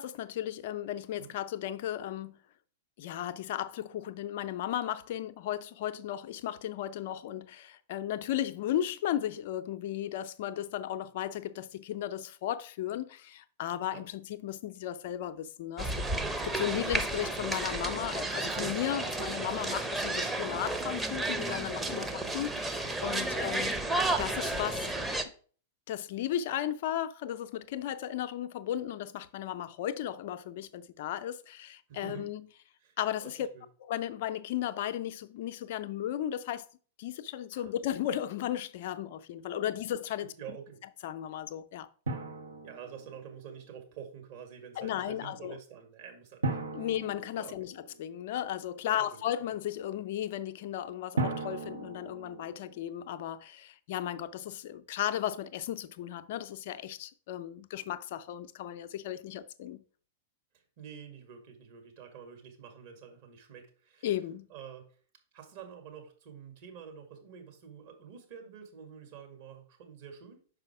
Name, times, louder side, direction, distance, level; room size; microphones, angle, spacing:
voice 1, 0.0-2.4 3.0-23.8 24.2-25.3 25.9-32.5 33.0-33.5 33.9-36.7 37.0-40.3 41.0-41.9 44.8-45.6 46.7-59.8 64.0-64.5, left 11 dB, 55° left, 0.5 m, -35 dB
voice 2, 13.7-14.0 20.3-20.5 23.3-23.8 31.9-32.3 32.8-33.6 37.5-37.7 40.2-40.8 42.6-46.6 47.3-47.6 48.8-49.2 60.8-64.1 64.5-64.9 65.3-70.4, right 8 dB, 55° right, 2.0 m, -48 dB
sound 1, 15.8-25.2, right 2 dB, 10° right, 0.8 m, -32 dB
Drum, 42.1-43.5 46.4-48.2 51.2-52.8, right 3 dB, 75° right, 1.1 m, -37 dB
5.8 x 4.9 x 4.8 m
figure-of-eight pair, 100°, 0 cm